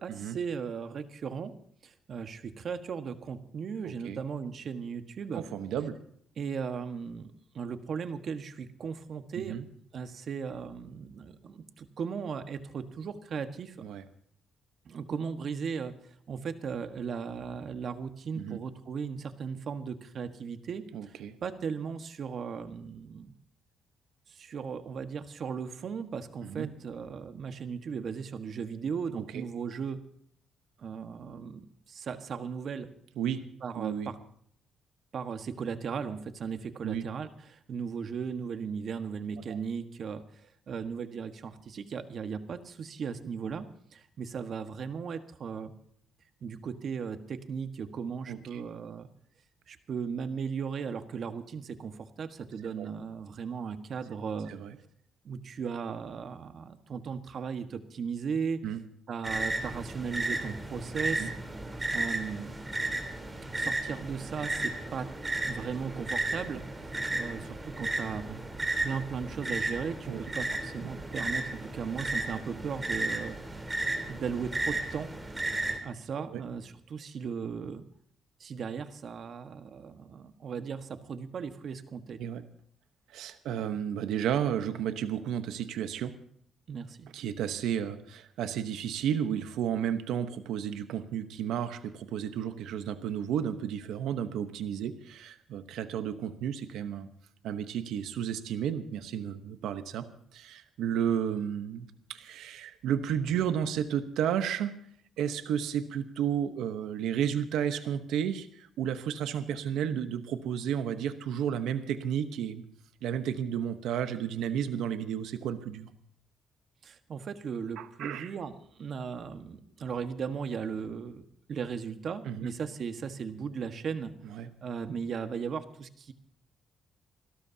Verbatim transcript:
Mmh mh. assez, heu, récurrent. Heu, je suis créateur de contenu, j'ai OK. notamment une chaîne YouTube Oh formidable. et hem, le problème auquel je suis Mmh confronté, mh. heu, c'est, hem, t comment être toujours créatif? Ouais. Comment briser, heu, en fait, heu, la la routine Mmh pour mh. retrouver une certaine forme de créativité? OK. Pas tellement sur, hem, sur, heu, on va dire sur le fond parce qu'en Mmh mh. fait, heu, ma chaîne YouTube est basée sur du jeu vidéo donc OK. nouveau jeu, hem, ça ça renouvelle Oui, par, oui, heu, oui. par par, heu c'est collatéral en fait, c'est un effet Oui. collatéral. Nouveau jeu, nouvel univers, nouvelle mécanique, heu heu, nouvelle direction artistique. Il y a il y a il y a pas de souci à ce niveau-là, mais ça va vraiment être, heu, du côté, heu, technique, comment je peux, OK. heu, je peux m'améliorer alors que la routine c'est confortable, ça te C'est donne, vrai. heu, vraiment un C'est cadre, heu, c'est vrai. où tu as ton temps de travail est optimisé, Mmh. tu as tu as rationalisé ton process. Mmh. Hem, sortir de ça, c'est pas vraiment confortable, heu, surtout quand tu as plein, plein de choses à gérer. Tu peux pas Oui. forcément te permettre, en tout cas moi ça me fait un peu peur de d'allouer trop de temps à ça, Ouais. heu, surtout si le si derrière ça, on va dire, ça produit pas les fruits Et escomptés. ouais. Hem, bah, déjà, heu, je compatis beaucoup dans ta situation Merci. qui est assez, heu, assez difficile où il faut en même temps proposer du contenu qui marche, mais proposer toujours quelque chose d'un peu nouveau, d'un peu différent, d'un peu optimisé. Heu, créateur de contenu, c'est quand même un un métier qui est sous-estimé, donc merci de me me parler de ça. Le, mmh, le plus dur dans cette tâche, est-ce que c'est plutôt, heu, les résultats escomptés ou la frustration personnelle de de proposer, on va dire, toujours la même technique et la même technique de montage et de dynamisme dans les vidéos? C'est quoi le plus dur? En fait, le le plus dur, hem, alors évidemment, il y a le les résultats, Mmh mais mh. ça, c'est ça, c'est le bout de la chaine, Mouais. heu, mais il y a va y avoir tout ce qui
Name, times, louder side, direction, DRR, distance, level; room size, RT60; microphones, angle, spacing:
voice 1, 0.0-1.5 1.8-5.4 6.4-9.6 9.9-13.8 14.8-15.9 16.3-23.3 24.3-30.0 30.8-32.9 33.6-34.2 35.1-45.7 46.4-49.1 49.7-54.5 55.2-58.6 59.1-61.3 61.9-62.5 63.5-65.1 65.4-68.2 68.8-73.4 74.1-75.1 75.8-77.8 78.4-82.2 86.7-87.1 116.8-124.1 124.6-126.1, right 6 dB, 55° right, 9 dB, 1.4 m, -37 dB
voice 2, 3.8-4.2 5.3-6.0 9.4-9.6 13.8-14.0 18.4-18.6 20.9-21.3 26.4-26.7 29.2-29.4 33.2-33.4 33.8-34.1 36.8-37.0 39.5-39.6 48.3-48.6 52.8-52.9 54.5-54.8 58.6-58.8 61.2-61.3 68.3-68.4 70.1-70.2 76.3-76.4 82.2-82.4 83.1-86.1 87.1-97.1 97.4-100.1 100.3-104.7 105.2-112.6 113.0-115.9 117.8-118.3 122.2-122.5 124.3-124.5, right 9 dB, 85° right, 10 dB, 1.1 m, -32 dB
sound 1, 59.2-75.8, right 2 dB, 20° right, 3.7 m, -34 dB
28.5 x 13.0 x 2.8 m, 0.65 s
cardioid pair, 90°, 0 cm